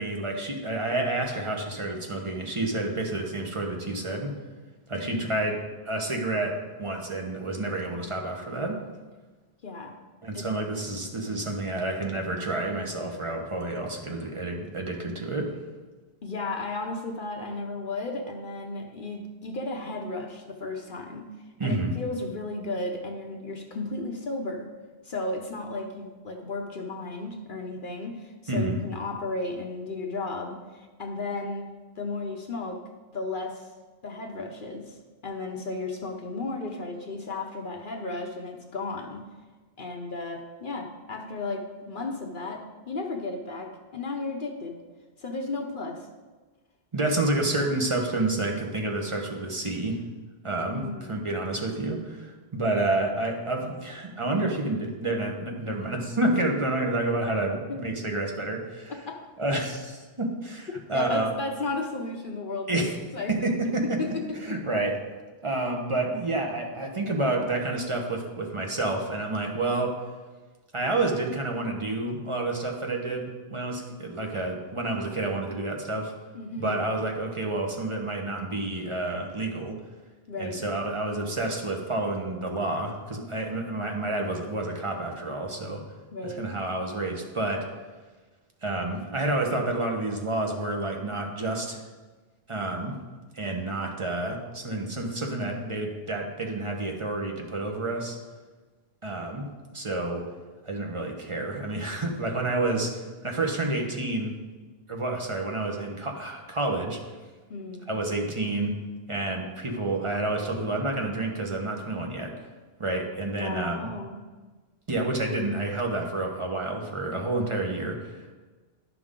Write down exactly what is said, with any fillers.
like she, I, I asked her how she started smoking, and she said basically the same story that you said. Like she tried a cigarette once and was never able to stop after that. Yeah. And so I'm like, this is this is something I, I can never try myself, or I would probably also get addicted to it. Yeah, I honestly thought I never would, and then you you get a head rush the first time, and mm-hmm. it feels really good, and you're you're completely sober. So it's not like you like warped your mind or anything, so mm-hmm. you can operate and do your job. And then the more you smoke, the less the head rush is. And then so you're smoking more to try to chase after that head rush, and it's gone. And uh, yeah, after like months of that, you never get it back, and now you're addicted. So there's no plus. That sounds like a certain substance that I can think of that starts with a C, um, if I'm being honest with you. But uh, I I've, I wonder if you can. No, no, never mind. I'm not going to talk about how to make cigarettes better. Uh, yeah, that's, that's not a solution the world needs. Right. Um, but yeah, I, I think about that kind of stuff with, with myself, and I'm like, well, I always did kind of want to do a lot of the stuff that I did when I was like a when I was a kid. I wanted to do that stuff, mm-hmm. but I was like, okay, well, some of it might not be uh, legal. Right. And so I, I was obsessed with following the law, because my, my dad was was a cop after all, so right. that's kind of how I was raised. But um, I had always thought that a lot of these laws were like not just um, and not uh, something something that they that they didn't have the authority to put over us. Um, so I didn't really care. I mean, like when I was when I first turned eighteen, or what? Sorry, when I was in co- college, mm. I was eighteen. And people, I had always told people, I'm not going to drink because I'm not twenty-one yet, right? And then, um, yeah, which I didn't. I held that for a, a while, for a whole entire year.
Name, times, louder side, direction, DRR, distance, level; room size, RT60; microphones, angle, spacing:
voice 1, 0.0-4.3 4.9-8.8 10.2-15.5 21.6-21.9 28.5-28.8 46.9-50.0 50.4-58.9 59.4-61.3 62.7-62.9 63.3-64.1 64.4-64.9 65.4-69.9 70.7-76.1 76.6-79.8 80.4-85.8 86.2-87.6 88.6-91.8 92.5-92.9 93.3-98.2 99.0-99.5 99.7-100.2 100.6-104.4 104.9-107.0 107.9-108.7 109.1-112.3 112.8-113.8 114.9-118.3, right 2 dB, 30° right, 1 dB, 1.1 m, -29 dB
voice 2, 4.9-5.2 9.6-9.9 10.3-10.4 16.2-21.2 21.6-24.7 25.0-31.6 32.0-32.8 33.1-33.7 34.0-35.0 35.2-39.2 39.8-44.8 45.2-46.1 50.7-51.2 57.7-57.8 59.1-59.2 60.9-62.8 63.1-63.6 63.8-64.6 76.3-76.8 80.3-80.6 86.1-86.4 107.5-107.8 113.4-114.1, left 2 dB, 55° left, 2 dB, 0.9 m, -34 dB
11.5 x 5.9 x 3.7 m, 1.3 s
omnidirectional pair, 1.1 m